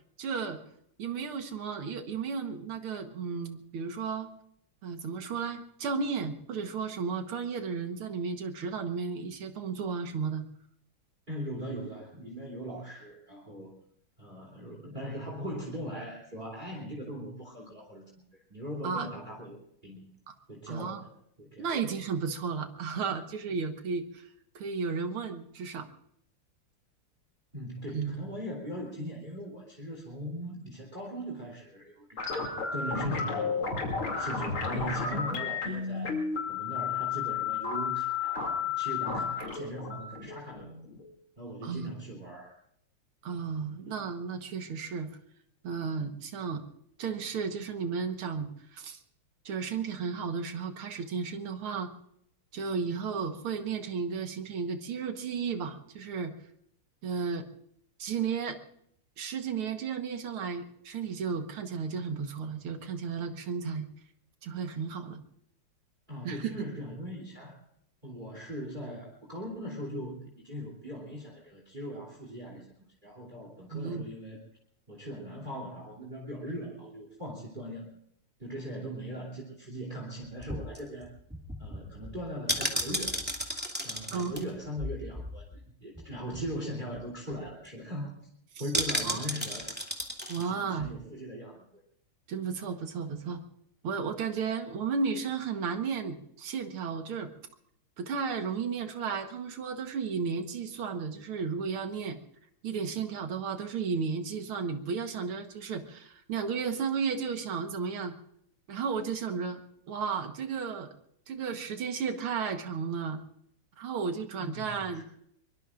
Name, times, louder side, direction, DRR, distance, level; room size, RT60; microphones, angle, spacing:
voice 1, 0.2-0.6 1.0-4.3 4.8-10.4 18.8-19.1 20.7-21.0 21.6-24.3 24.6-25.9 27.9-28.2 41.6-41.9 43.2-45.1 45.6-46.6 47.0-49.0 49.5-51.9 52.5-56.3 57.0-57.5 58.0-58.6 59.2-63.9 64.4-65.2 66.2-66.7 73.7-74.0 84.1-84.5 88.5-88.6 89.0-89.2 90.3-90.9 92.3-93.4 93.8-97.3 98.0-102.2 102.6-108.2 108.7-109.6 109.9-110.9 111.3-113.2 113.8-115.0, right 5 dB, 75° right, 7 dB, 2.2 m, -33 dB
voice 2, 11.3-13.8 14.2-18.0 18.3-20.1 20.5-21.1 21.4-21.7 27.5-33.7 34.2-36.2 36.5-40.8 41.4-42.6 66.1-67.6 68.0-72.7 73.0-74.4 74.9-77.9 78.4-81.1 81.6-83.2 83.8-88.3 88.6-89.7 90.4-91.8 114.4-115.0, equal, 20° right, -2 dB, 3.1 m, -40 dB
sound 1, 32.2-41.1, left 5 dB, 75° left, 3.6 m, -32 dB
sound 2, 80.4-85.6 85.9-86.0 86.3-86.6 87.0-87.1 87.3-87.7 88.7-90.5 90.8-90.9, equal, 5° right, 2.0 m, -34 dB
23.5 x 23.0 x 2.5 m, 0.72 s
omnidirectional pair, 2.4 m